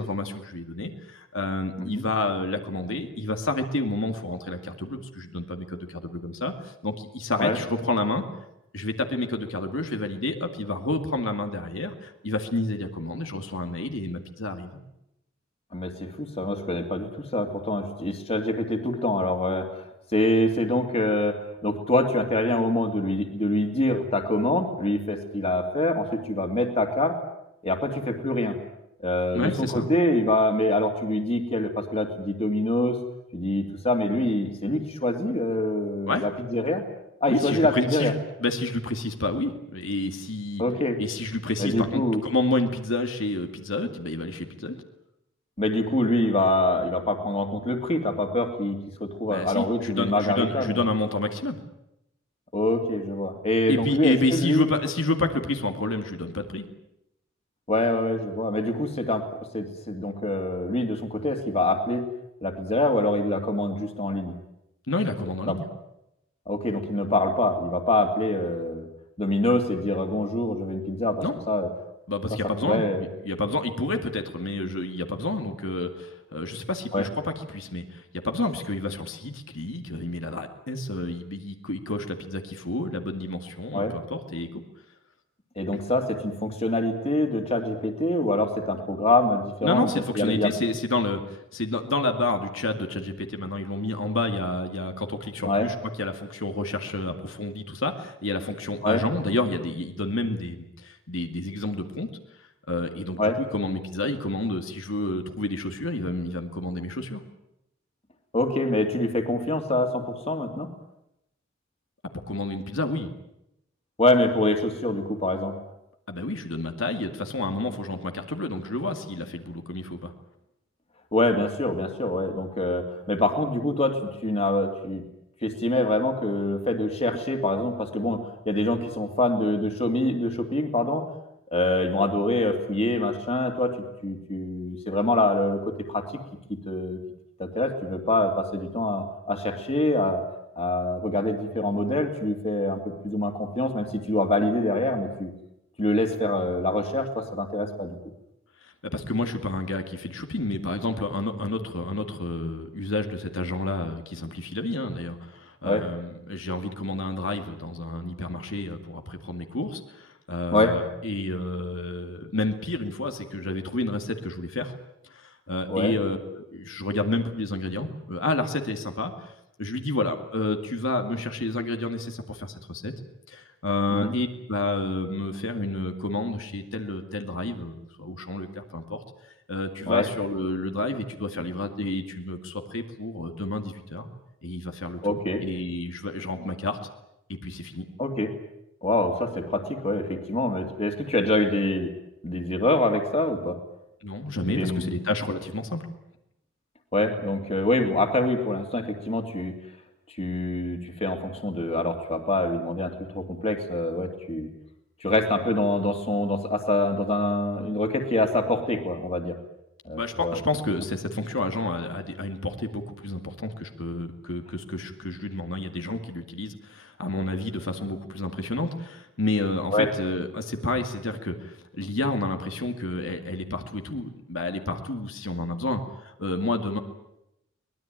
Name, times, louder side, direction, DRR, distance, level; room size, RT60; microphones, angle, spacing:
voice 1, 0.0-8.3 8.7-14.7 29.3-29.9 36.1-36.3 37.3-38.1 38.4-40.6 41.0-44.8 49.3-51.6 53.7-56.7 64.9-65.6 71.2-71.4 72.1-84.6 89.6-102.1 102.7-107.2 112.3-113.1 116.1-120.1 148.8-164.7 165.1-169.1 169.6-172.9 173.3-179.0 179.5-184.1 184.4-186.8 187.3-187.9 194.0-195.9 209.9-226.8, left 2 dB, 85° left, 5 dB, 2.3 m, -29 dB
voice 2, 15.7-19.7 20.1-27.2 27.6-28.6 29.0-33.0 33.3-36.8 37.2-38.1 40.6-41.0 41.6-42.2 45.6-50.8 52.5-54.7 57.7-59.2 59.5-62.1 62.4-64.4 65.5-65.6 66.5-68.9 69.2-71.7 72.6-73.1 76.9-77.1 83.7-83.9 85.6-89.9 90.2-90.5 95.4-95.7 98.8-99.0 103.2-103.4 108.3-110.7 114.0-115.5 121.1-125.0 125.4-131.0 131.5-136.0 136.5-137.0 137.4-140.2 140.6-145.3 145.8-148.0 155.6-155.8 160.5-160.7 165.7-165.9 173.9-174.1 179.9-180.1 185.0-185.4 188.0-188.3 188.8-191.9 192.2-193.6 194.5-194.9 196.9-199.6 200.2-204.5 205.0-209.4 209.8-210.4 219.7-219.9, left 1 dB, 30° left, 5 dB, 2.6 m, -25 dB
24.0 x 20.0 x 9.1 m, 0.82 s
head